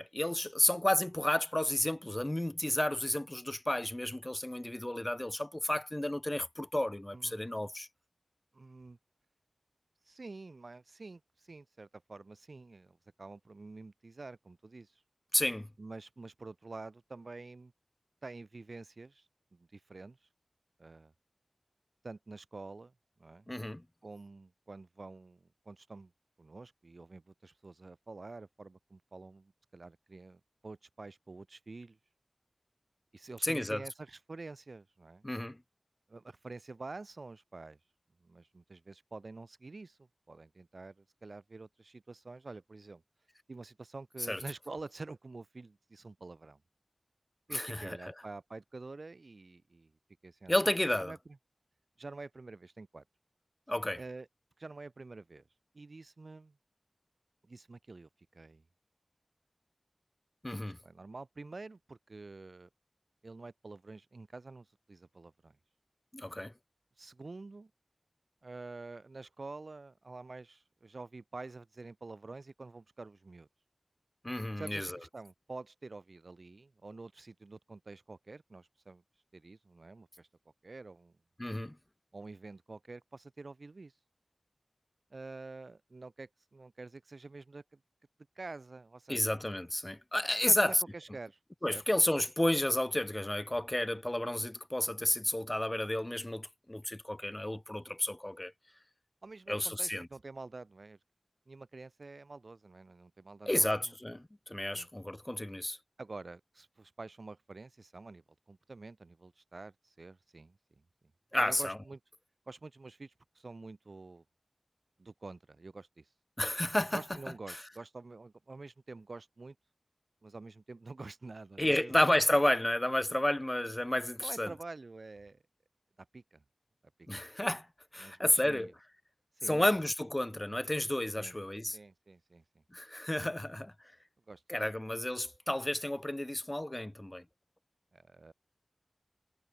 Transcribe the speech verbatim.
Eles são quase empurrados para os exemplos, a mimetizar os exemplos dos pais, mesmo que eles tenham a individualidade deles, só pelo facto de ainda não terem repertório, não é, por serem Hum, novos. hum, sim, mas sim, sim, de certa forma sim, eles acabam por mimetizar, como tu dizes. Sim, Mas mas por outro lado também têm vivências diferentes, ah, tanto na escola, não é, uhum, como quando vão quando estão connosco e ouvem outras pessoas a falar, a forma como falam, se calhar, cria para outros pais, para outros filhos, e se eles sim, também têm exato. essas referências, não é? Uhum. A a referência base são os pais, mas muitas vezes podem não seguir isso, podem tentar, se calhar, ver outras situações. Olha, por exemplo, tive uma situação que na Certo. escola disseram que o meu filho disse um palavrão. Eu fiquei a olhar para para a educadora e e fiquei assim a Ele olhar, tem que já não é a idade? pri já não é a primeira vez, tenho quatro, Ok. eh, porque já não é a primeira vez. E disse-me disse-me aquilo e eu fiquei: Uhum. "Isto não é normal", primeiro porque ele não é de palavrões, em casa não se utiliza palavrões. Ok. Segundo, ah, na escola há lá mais eu já ouvi pais a dizerem palavrões e quando vão buscar os miúdos. Uhum, Percebes esta exato. questão? Podes ter ouvido ali, ou noutro sítio, noutro contexto qualquer, que nós possamos ter isso, não é? Uma festa qualquer, ou um, Uhum. ou um evento qualquer, que possa ter ouvido isso. Ah, não, quer que, se- não quer dizer que seja mesmo da, ca- de casa, ou seja, Exatamente, sim. Ah, é, percebes onde exato, é que eu sim. quero chegar, Pois, porque eles percebes? são esponjas autênticas, não é? Qualquer palavrãozinho que possa ter sido soltado à beira dele, mesmo noutro, noutro sítio qualquer, não é? Ou por outra pessoa qualquer, Ao mesmo é o noutro contexto, porque suficiente. não tem maldade, não é? Nenhuma criança é maldosa, não é? Não, não tem maldade em lado Exato, nenhum. sim. Também acho, Pronto. concordo contigo nisso. Agora, se os pais são uma referência, são a nível de comportamento, a nível de estar, de ser, sim, sim, sim. Agora Ah, eu gosto são. muito, gosto muito dos meus filhos porque são muito do contra, eu gosto disso. Gosto e não gosto. Gosto ao, me- ao mesmo tempo gosto muito, mas ao mesmo tempo não gosto de nada. E Eu, dá mais trabalho, não é? Dá mais trabalho, mas é mais não é interessante. trabalho, é dá pica, dá pica. Mas, A mas sério? sim, São sim, sim, ambos do contra, não é? Tens dois, acho sim, eu, é isso? sim, sim, sim, sim. Eu gosto disso. Caraca, mas eles talvez tenham aprendido isso com alguém também.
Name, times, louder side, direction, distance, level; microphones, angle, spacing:
voice 1, 0.0-7.9 15.3-15.7 23.5-23.8 33.4-33.8 35.2-35.6 44.3-44.4 47.5-48.1 50.5-51.1 53.7-54.0 60.4-60.8 66.1-66.5 74.2-75.0 81.4-81.7 89.1-90.8 91.6-98.5 99.5-100.1 103.5-105.8 111.3-111.8 116.4-117.0 117.5-117.6 121.6-124.5 127.1-127.7 127.9-128.7 129.4-131.8 132.7-133.7 134.5-137.2, left 1 dB, 25° left, 1.7 m, -31 dB
voice 2, 7.1-7.5 8.5-9.0 10.1-15.0 15.8-17.7 18.2-19.3 19.5-20.2 20.8-21.1 22.0-22.9 23.2-23.5 24.0-26.1 26.4-32.0 33.1-35.2 36.1-37.8 38.2-43.0 43.5-46.6 47.5-49.9 50.2-50.7 51.0-51.4 52.0-53.0 54.0-54.3 54.6-55.4 55.7-56.6 57.4-58.6 60.8-62.7 63.2-65.6 67.0-67.7 68.4-73.5 74.6-79.0 79.3-80.3 80.6-81.1 82.1-83.9 85.1-87.8 88.4-89.3 90.4-91.4 91.7-91.8 99.2-101.0 101.5-103.9 104.7-104.9 106.0-110.6 111.4-112.0 112.5-114.2 115.0-116.1 116.9-119.6 120.2-122.0 124.2-125.4 126.1-126.4 128.0-128.7 129.4-129.8 131.2-131.4 131.7-132.4 134.3-134.4 137.9-138.3, right 3 dB, 80° right, 5.8 m, -48 dB
wide cardioid pair, 50°, 0 cm